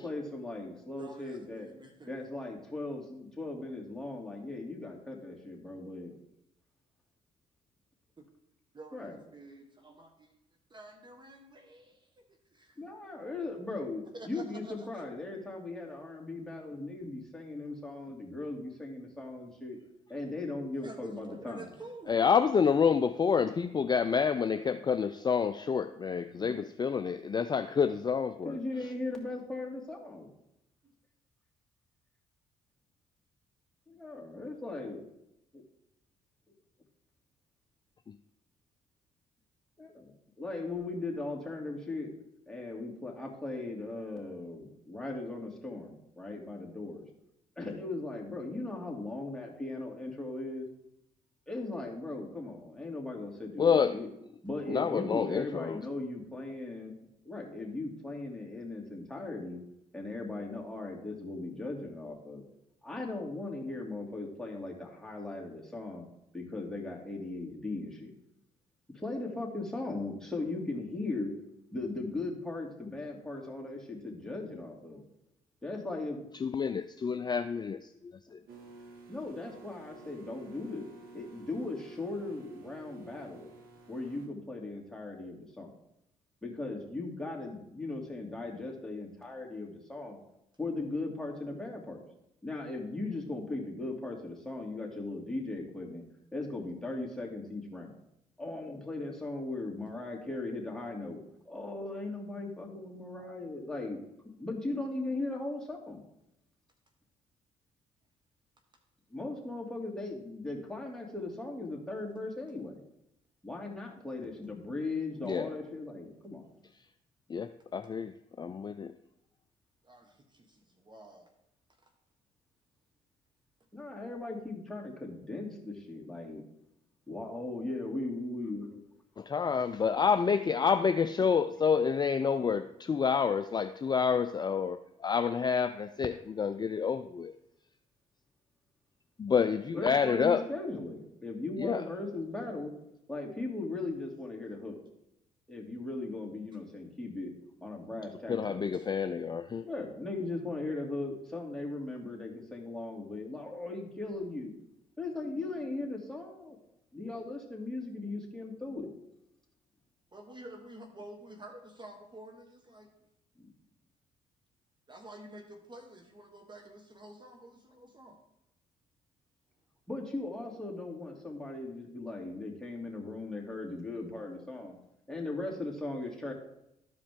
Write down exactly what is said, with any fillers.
play some like slow shit that that's like twelve, twelve minutes long, like yeah, you gotta cut that shit, bro. But right. Nah, bro, you'd be surprised. Every time we had an R and B battle, niggas be singing them songs, the girls be singing the songs and shit, and they don't give a fuck about the time. Hey, I was in the room before, and people got mad when they kept cutting the song short, man, because they was feeling it. That's how good the songs were. Because you didn't hear the best part of the song. Yeah, it's like... Like when we did the alternative shit, and we play, I played uh, "Riders on the Storm" right by the Doors. And it was like, bro, you know how long that piano intro is? It's like, bro, come on, ain't nobody gonna sit there. Well, but not with long intros. Everybody know you playing right. If you playing it in its entirety, and everybody know, all right, this is what we judging off of. I don't want to hear motherfuckers playing like the highlight of the song because they got A D H D and shit. Play the fucking song so you can hear the, the good parts, the bad parts, all that shit to judge it off of. That's like if, two minutes, two and a half minutes. That's it. No, that's why I said don't do this. It, do a shorter round battle where you can play the entirety of the song. Because you gotta, you know what I'm saying, digest the entirety of the song for the good parts and the bad parts. Now, if you just gonna pick the good parts of the song, you got your little D J equipment, it's gonna be thirty seconds each round. Oh, I'm gonna play that song where Mariah Carey hit the high note. Oh, ain't nobody fucking with Mariah. Like, but you don't even hear the whole song. Most motherfuckers, they the climax of the song is the third verse anyway. Why not play this? The bridge, the, yeah. all that shit. Like, come on. Yeah, I hear you. I'm with it. Nah, everybody keep trying to condense the shit. Like, wow, oh yeah, we we. Time, but I'll make it. I'll make it show so it ain't over two hours, like two hours or hour and a half. That's it. We're gonna get it over with. But if you but add it up, if you yeah. want versus battle, like people really just want to hear the hook. If you really gonna be, you know, what I'm saying, keep it on a brass tactic. Depending on how big a fan they are. Yeah, niggas just want to hear the hook, something they remember, they can sing along with. Like, oh, he killing you. But it's like you ain't hear the song. Do y'all listen to music or do you skim through it? Well, we heard, we, well, we heard the song before, and it's like, that's why you make the playlist. You want to go back and listen to the whole song, go listen to the whole song. But you also don't want somebody to just be like, they came in the room, they heard the good part of the song, and the rest of the song is trash.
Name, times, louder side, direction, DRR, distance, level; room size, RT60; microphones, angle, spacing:
voice 1, 0.0-1.7 2.1-6.1 8.9-9.2 12.8-19.8 20.1-21.7 24.7-24.8 26.3-26.7 28.4-30.3 33.9-35.0 35.5-35.6 39.8-42.1 42.5-47.0 47.6-50.7 51.5-54.1 54.4-59.6 59.9-62.4 62.8-66.0 66.3-68.1 68.9-71.3 71.7-75.0 75.6-76.3 79.1-80.9 81.1-83.5 83.9-85.7 86.4-90.2 90.6-92.0 92.4-96.0 96.3-98.0 98.4-104.0 104.4-106.0 109.1-112.8 113.4-116.5 123.7-126.4 127.1-128.8 139.7-142.7 143.1-144.8 145.5-147.3 147.6-148.7 149.6-154.5 155.0-156.6 156.9-158.9 163.4-163.5 169.9-174.8 175.1-176.3, left 2 dB, 5° left, -2 dB, 2.7 m, -38 dB
voice 2, 1.0-2.1 8.2-8.3 8.7-10.3 10.7-12.8 14.1-15.0 20.8-22.2 119.8-121.3 121.8-121.9 148.7-148.9 160.1-162.9 164.9-168.2, right 1 dB, 30° right, 4 dB, 1.4 m, -50 dB
voice 3, 22.1-28.6 53.6-54.0 54.7-55.8 76.4-78.4 115.2-115.5 117.3-118.9 129.2-137.3 139.2-140.4 141.6-141.8 148.3-149.6, left 6 dB, 25° left, 10 dB, 0.4 m, -28 dB
sound 1, 78.5-84.3, right 4 dB, 70° right, 1.4 m, -52 dB
12.5 x 5.0 x 3.7 m, 0.84 s
hypercardioid pair, 55°, 16 cm